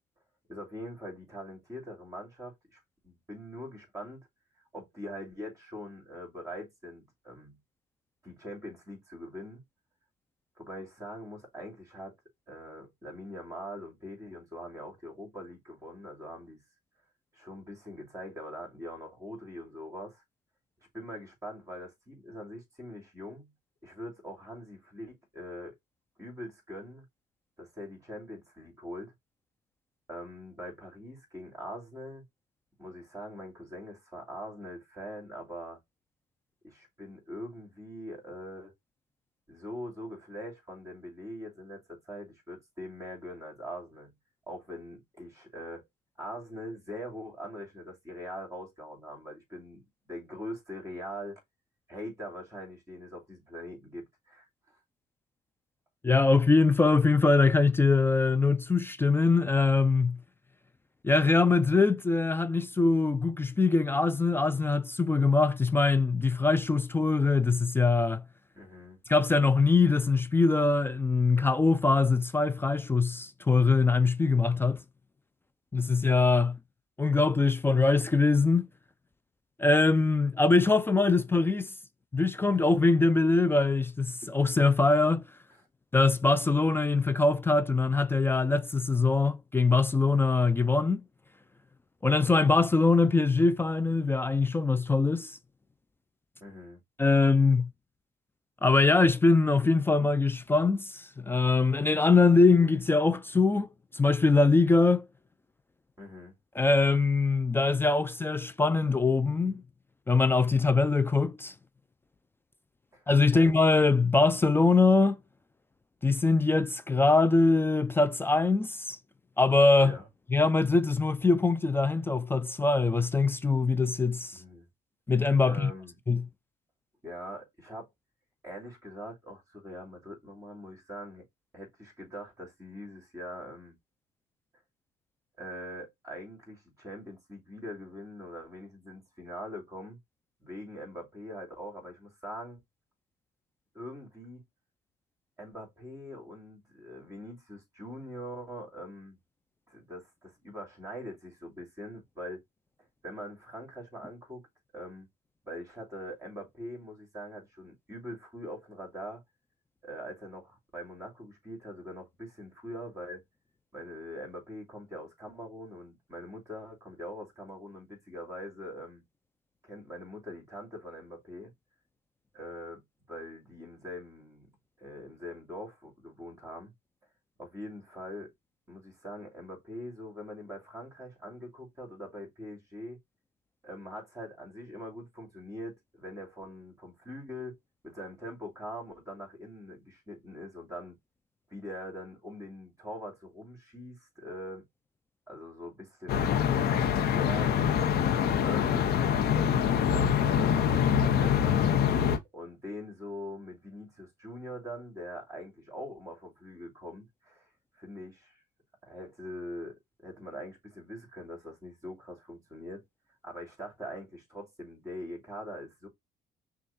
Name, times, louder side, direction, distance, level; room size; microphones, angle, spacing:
voice 1, 0.5-4.3 4.7-7.6 8.2-9.6 10.6-12.1 12.5-16.6 17.3-20.2 20.9-23.5 23.8-25.8 26.2-27.0 27.6-29.1 30.1-32.2 32.8-35.8 36.6-38.7 39.5-44.1 44.5-45.8 46.2-51.4 51.9-54.5 68.5-69.0 96.4-96.8 106.0-106.3 112.9-113.0 113.3-113.5 119.8-120.1 124.3-124.7 125.4-126.0 127.0-127.9 128.4-131.2 131.5-133.8 135.4-140.0 140.4-142.6 143.7-144.5 145.4-149.2 149.7-152.4 153.0-154.5 154.7-155.1 155.4-159.2 159.8-163.2 163.7-169.0 169.6-171.5 172.3-174.5 174.8-176.7 177.4-178.3 178.7-183.0 183.6-187.6 187.8-191.0 191.5-194.6 195.3-199.0 199.4-201.6 202.3-207.5 207.8-208.3 208.8-209.7 210.0-212.8 213.2-215.9, equal, 20° right, 2.7 m, -43 dB
voice 2, 56.0-60.2 61.0-68.2 69.1-74.8 75.7-76.6 77.0-78.7 79.6-81.7 82.1-85.3 85.9-91.0 92.0-95.4 97.0-97.7 98.6-103.7 103.9-105.0 106.6-109.6 110.1-111.5 113.1-115.2 116.0-119.0 119.4-120.0 120.3-124.4 125.1-125.7 126.1-126.2, left 3 dB, 15° left, 0.3 m, -23 dB
sound 1, 196.1-202.2, left 8 dB, 70° left, 0.8 m, -25 dB
6.0 x 2.4 x 2.6 m
cardioid pair, 110°, 17 cm